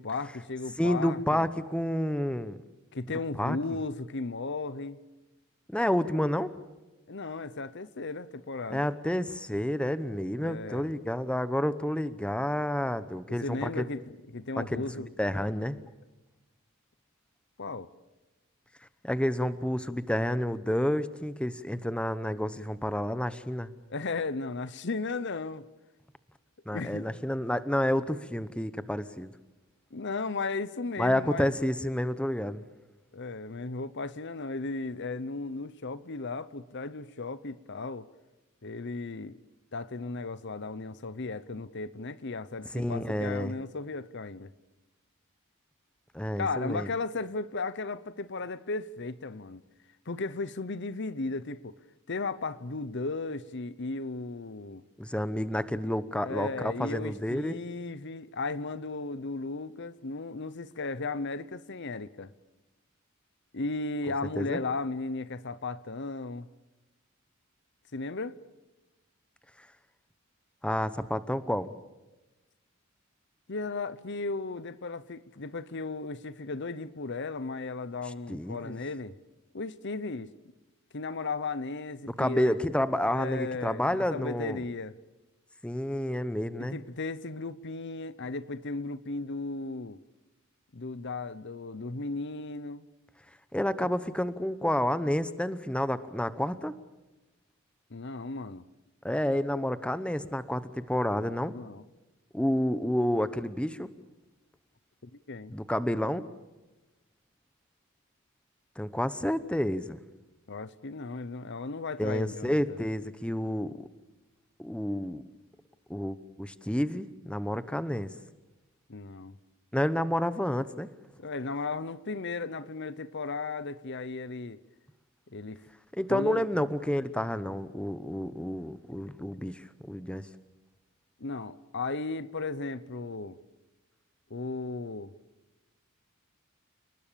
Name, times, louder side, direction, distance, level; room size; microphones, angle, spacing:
voice 1, 0.0-1.5 2.9-5.0 7.1-8.9 10.4-10.9 13.3-15.1 17.6-17.9 23.9-25.7 26.7-27.1 29.9-31.5 33.1-38.1 38.6-39.4 39.7-44.5 46.4-49.6 50.1-51.7 52.1-54.8 56.2-62.3 63.5-66.5 67.9-68.4 73.5-79.2 79.5-80.3 80.9-82.6 83.1-85.0 86.7-90.0 90.7-92.8 97.9-98.6 101.1-101.8 105.0-105.6 110.5-112.8 118.9-119.4 121.2-124.6 125.3-125.6 126.1-126.5 131.2-133.4 134.3-135.1, left 3 dB, 55° left, 0.9 m, -35 dB
voice 2, 0.8-2.6 3.4-3.8 5.7-6.5 8.7-13.8 14.6-15.8 19.0-23.7 26.7-29.3 31.0-32.6 42.7-43.5 46.1-46.9 55.0-57.6 64.4-64.6 70.6-71.7 78.3-78.8 82.2-84.6 85.6-86.8 93.5-96.7 99.0-101.6 102.3-103.9 105.5-106.3 108.8-110.0 112.0-113.8 114.6-115.2 115.9-118.1 119.7-120.9 126.0-130.3, left 1 dB, 5° left, 0.9 m, -30 dB
30.0 x 20.0 x 6.9 m
head